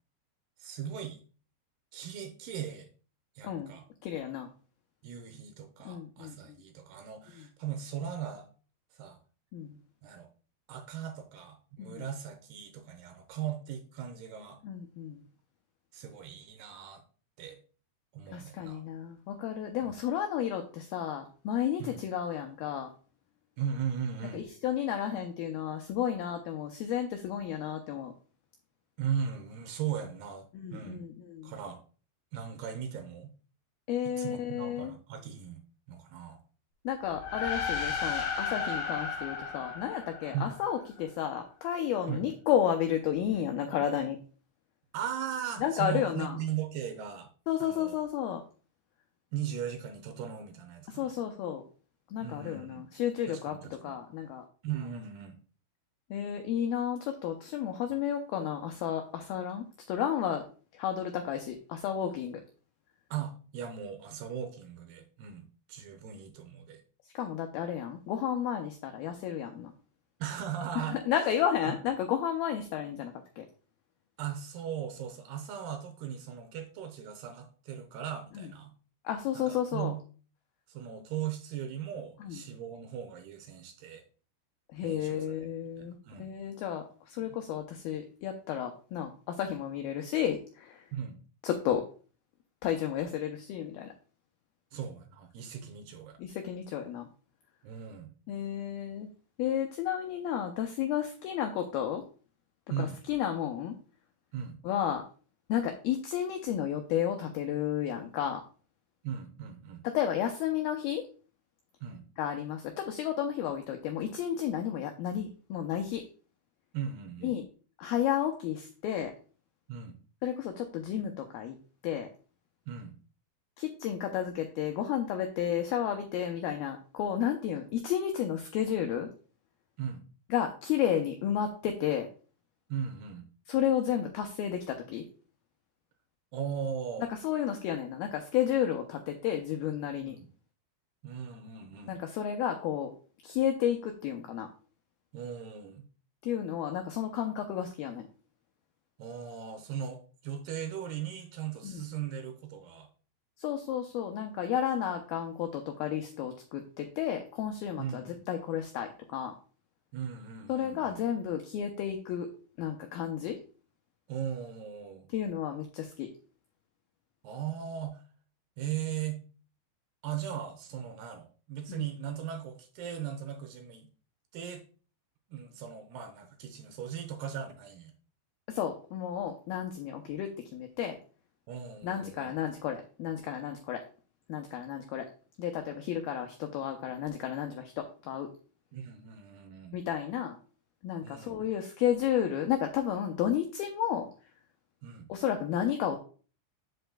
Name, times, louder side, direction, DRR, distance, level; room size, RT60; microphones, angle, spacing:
voice 1, 0.6-1.2 1.9-2.9 3.4-3.8 5.0-8.5 8.9-9.2 10.0-10.3 10.7-14.6 15.9-17.0 17.4-17.6 18.1-18.8 19.8-19.9 21.8-22.0 23.6-24.4 29.0-31.0 31.4-31.8 32.3-33.3 34.0-35.6 35.9-36.4 40.3-40.5 42.1-42.3 44.9-47.3 47.6-47.9 49.3-51.1 52.2-52.9 53.3-53.9 54.6-55.4 63.1-66.8 70.2-71.0 74.2-78.7 79.3-80.0 80.7-84.0 84.8-85.3 85.8-86.3 87.2-87.4 90.9-91.2 94.7-96.2 97.6-98.1 102.7-103.0 104.3-104.6 109.0-109.8 111.8-112.0 116.7-117.4 119.7-120.0 122.7-123.0 129.8-130.0 132.7-133.3 136.3-137.1 140.0-140.3 141.0-142.0 145.1-145.8 149.0-152.9 157.8-158.3 159.9-161.0 164.1-165.1 167.2-168.0 168.6-169.2 170.0-173.9 174.3-174.6 175.3-177.9 181.5-182.3 188.7-189.8 191.0-191.3 194.8-195.1, right 8 dB, 75° right, 6 dB, 2.5 m, -38 dB
voice 2, 4.0-4.5 5.9-6.6 7.4-7.5 9.5-9.8 11.8-12.0 14.6-15.2 18.3-22.9 24.3-28.1 30.5-31.5 33.9-34.9 36.9-44.2 45.6-46.4 47.5-48.4 50.9-51.6 52.1-54.4 56.1-60.4 60.7-62.4 67.2-69.7 70.8-73.4 78.4-78.5 79.0-79.9 82.2-82.4 84.7-90.9 91.4-91.8 92.6-93.9 96.2-97.1 98.3-99.1 99.4-102.0 102.8-103.8 104.6-105.0 105.5-108.4 109.8-111.0 112.2-116.0 117.2-117.5 117.8-119.1 120.2-121.6 121.8-122.1 123.6-129.1 130.3-132.1 133.5-135.0 137.2-140.2 141.8-142.9 143.2-144.5 146.2-148.1 151.6-151.8 153.4-159.3 160.5-162.3 162.6-163.4 165.1-166.1 171.7-171.8 178.5-181.0 181.8-183.8 184.3-185.1 185.4-188.3 189.7-190.4 190.8-194.1 195.1-196.0, left 10 dB, 90° left, 4 dB, 2.1 m, -32 dB
sound 1, 37.1-40.8, left 6 dB, 70° left, 3.6 m, -34 dB
7.9 x 7.8 x 2.2 m, 0.39 s
omnidirectional pair, 5.1 m